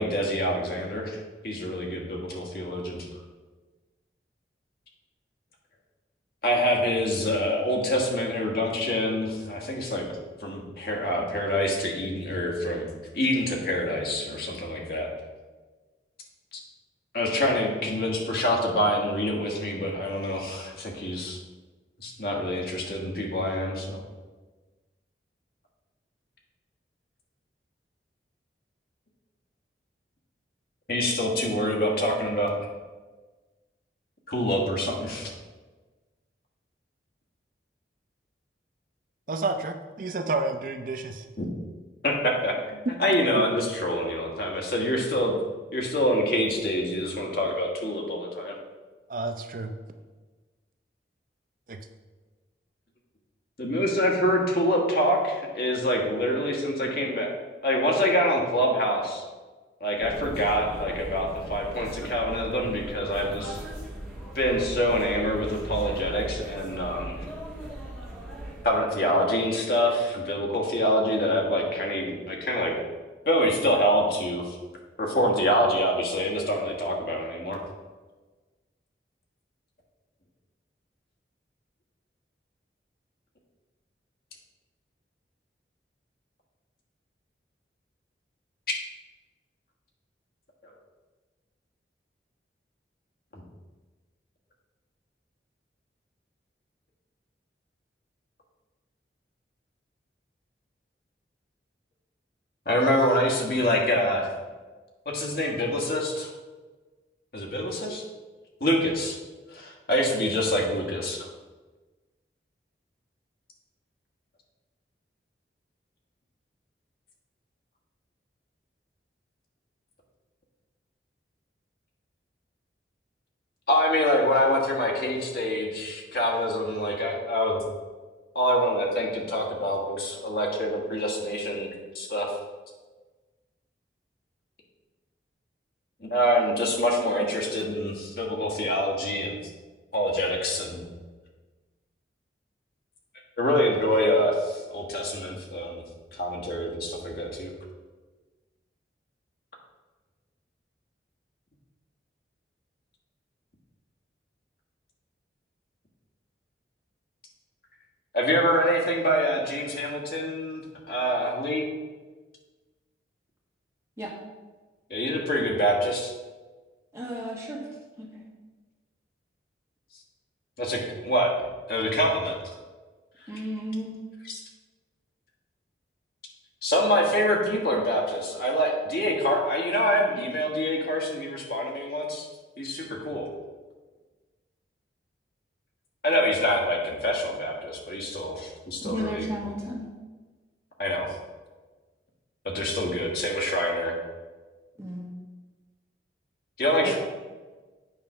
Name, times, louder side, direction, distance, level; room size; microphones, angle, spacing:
voice 1, 0.0-3.1 6.4-10.1 10.4-12.9 13.1-15.1 17.1-21.4 22.0-24.0 30.9-32.6 34.3-35.3 41.4-41.5 42.0-45.3 45.7-48.5 53.6-57.3 57.6-59.2 59.8-63.6 64.3-67.2 68.6-72.7 73.2-74.6 75.0-77.6 88.7-88.8 93.3-93.4 102.6-104.3 105.0-106.3 107.3-108.0 108.6-109.2 109.5-111.3 123.7-127.6 128.3-131.7 131.9-132.4 136.0-139.3 139.9-140.8 143.4-145.8 146.1-147.5 158.1-160.6 160.9-161.7 164.9-166.1 170.6-171.3 171.7-172.5 174.3-174.4 176.6-182.3 182.6-183.3 186.0-189.3 190.8-191.1 192.4-193.9 196.6-197.0, equal, 55° left, 1.4 m, -26 dB
voice 2, 39.3-41.2 49.1-49.7 51.7-51.8, right 3 dB, 50° right, 0.4 m, -30 dB
sound 1, 60.0-68.7, right 1 dB, ahead, 1.6 m, -38 dB
voice 3, 166.9-167.6 168.0-168.2 173.3-174.0 188.9-189.9 194.8-195.1 196.8-196.9, equal, 15° right, 1.3 m, -33 dB
8.7 x 3.3 x 5.9 m
head